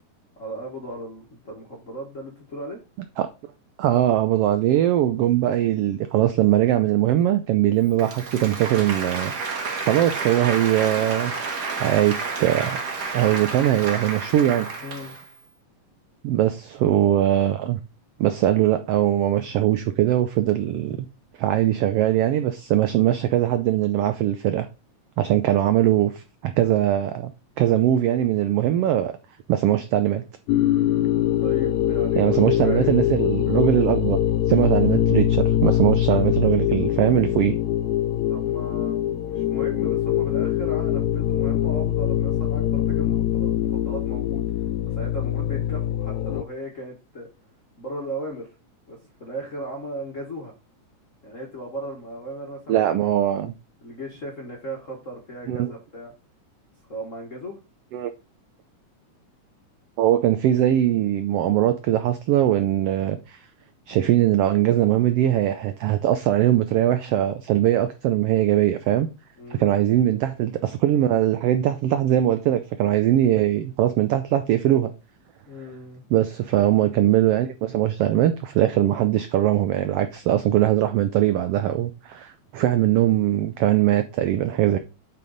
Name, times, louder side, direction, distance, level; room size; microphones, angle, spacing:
voice 1, 0.4-2.8 14.8-15.1 31.4-32.9 38.3-44.4 44.9-47.3 47.8-48.5 48.9-50.5 51.2-53.0 53.8-56.1 56.9-57.6 69.4-69.8 75.5-76.0, equal, 40° left, 1.1 m, -36 dB
voice 2, 3.8-9.3 9.9-11.3 11.8-12.8 13.1-14.7 16.2-17.8 18.2-21.0 21.4-24.7 25.2-27.3 27.6-29.1 29.5-30.2 32.2-34.2 34.5-37.6 52.7-53.5 55.5-55.7 57.9-58.1 60.0-63.4 63.9-69.1 69.5-74.9 76.1-84.8, right 12 dB, 80° right, 1.3 m, -21 dB
Applause, 7.9-15.3, right 4 dB, 45° right, 1.5 m, -30 dB
sound 1, 30.5-46.4, left 11 dB, 80° left, 1.9 m, -23 dB
8.5 x 5.3 x 3.9 m
omnidirectional pair, 3.3 m